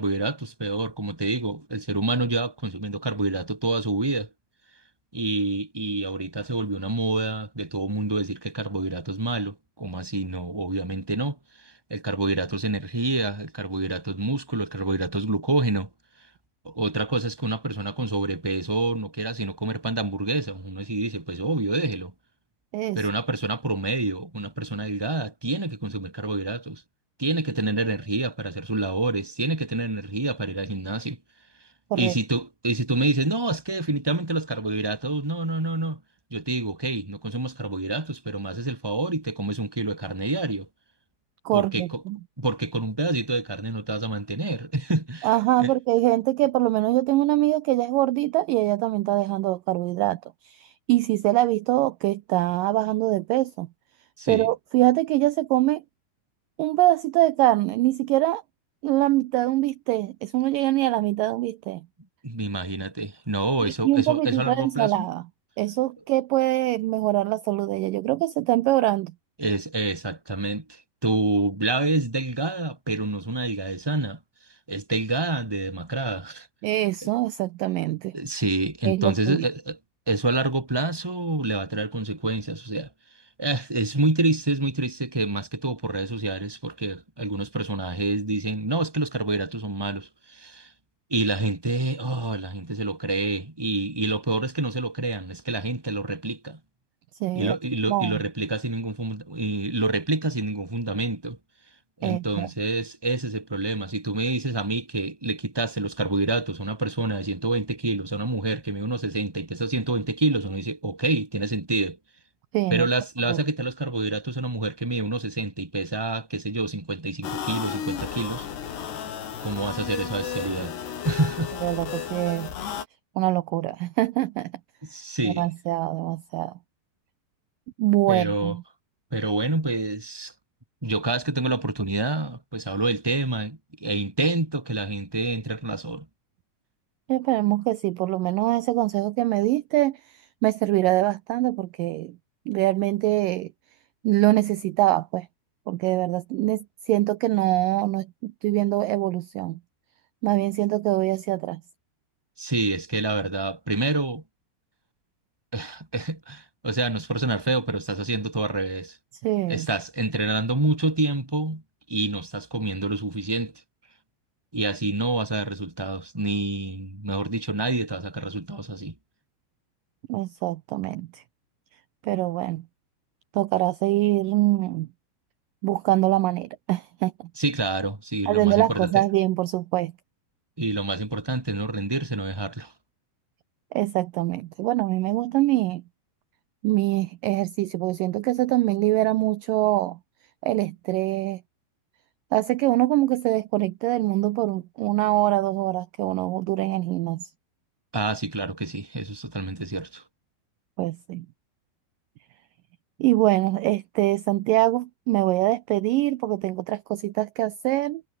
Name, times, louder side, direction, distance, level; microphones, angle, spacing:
voice 1, 0.0-4.3 5.1-15.9 16.6-22.1 22.9-26.8 27.2-31.2 31.9-36.0 36.3-40.7 41.5-42.0 42.4-45.3 45.6-45.7 54.2-54.5 62.2-65.1 69.4-74.2 74.7-76.5 77.0-77.1 78.1-79.8 80.1-82.9 83.4-90.7 91.1-96.6 97.3-101.4 102.0-112.0 112.7-118.5 119.4-120.8 121.0-121.5 124.9-125.5 128.1-128.6 129.1-130.3 130.8-136.0 152.4-154.2 155.5-159.0 159.5-161.6 161.9-163.5 164.5-168.9 177.4-179.1 180.6-182.7 197.9-200.0, right 2 dB, 5° right, 2.7 m, -27 dB
voice 2, 22.7-23.1 31.9-32.1 41.5-42.2 45.2-53.7 54.3-55.8 56.6-58.4 58.8-61.9 63.6-65.2 65.6-69.1 76.6-78.2 78.8-79.5 97.2-97.6 97.9-98.2 102.0-102.5 112.5-112.9 113.3-113.4 121.6-122.5 123.2-124.5 125.2-126.5 127.8-128.6 137.1-142.2 142.5-143.5 144.0-145.3 145.7-149.6 150.2-151.6 159.2-159.7 170.1-171.2 172.0-172.6 173.3-174.9 175.6-177.1 178.3-179.9 183.7-185.8 186.6-190.0 190.4-191.4 192.3-197.3 200.8-201.3 203.0-208.0, right 17 dB, 80° right, 2.0 m, -23 dB
sound 1, 117.2-122.9, left 8 dB, 80° left, 5.2 m, -33 dB
omnidirectional pair, 4.7 m